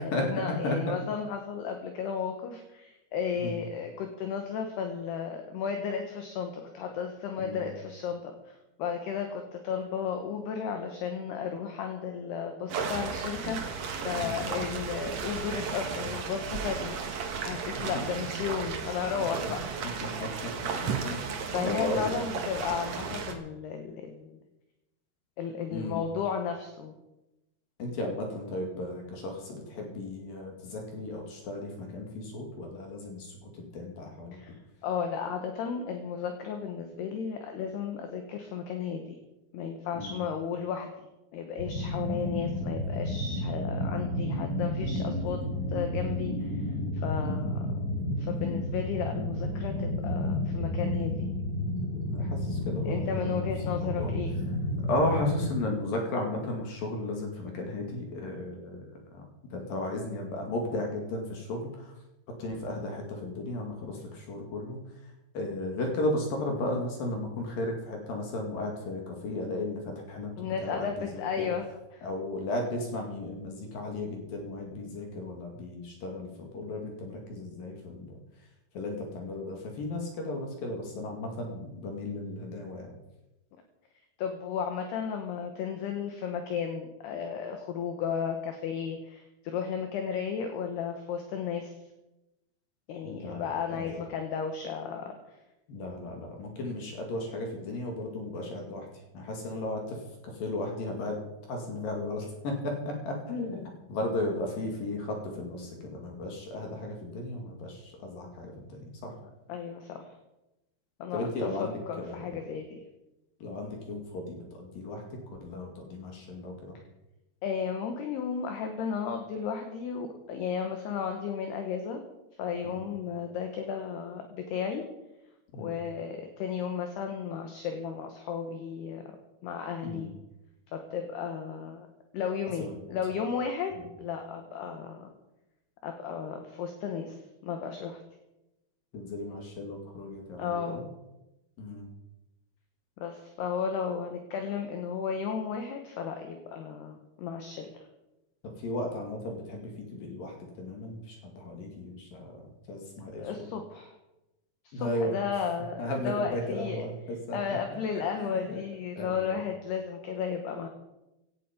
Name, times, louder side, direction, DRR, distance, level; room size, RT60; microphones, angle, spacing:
voice 1, 0.0-19.6 21.5-24.4 25.4-26.9 34.3-34.6 34.8-39.0 39.5-41.1 41.3-45.4 45.7-46.7 46.9-47.7 48.2-51.3 52.8-54.4 70.4-72.1 84.2-91.7 92.9-95.2 109.2-110.1 111.0-112.8 117.4-122.0 122.4-124.8 125.6-129.1 129.4-130.1 130.7-131.9 132.1-133.7 134.0-135.2 135.8-137.2 137.4-138.0 140.4-140.9 143.0-147.7 153.1-154.0 154.6-160.7, left 7 dB, 70° left, 5 dB, 2.8 m, -34 dB
sound 1, 12.7-23.3, right 5 dB, 85° right, 1.5 m, -34 dB
voice 2, 20.0-20.5 21.0-21.3 21.6-22.1 25.7-26.0 27.8-33.3 33.7-34.4 40.0-40.1 47.2-47.5 52.1-54.1 54.9-58.8 59.1-59.2 59.5-61.6 62.4-64.8 65.3-70.3 70.6-70.9 71.1-71.5 72.0-78.0 78.7-82.9 93.0-93.4 93.8-94.0 95.7-98.8 99.1-99.8 100.4-101.2 101.5-109.1 111.1-111.7 112.0-112.2 113.4-115.0 115.4-116.7 122.8-122.9 125.5-125.7 129.8-130.1 132.6-132.7 138.9-140.8 141.6-141.8 148.6-152.2 152.7-153.5 154.7-155.2 155.8-156.9 157.3-157.4 158.2-158.3 159.0-159.3, left 2 dB, 55° left, 2 dB, 3.4 m, -35 dB
sound 2, 41.6-55.5, left 1 dB, 40° right, 4.4 m, -31 dB
17.0 x 12.0 x 5.2 m, 0.95 s
omnidirectional pair, 5.8 m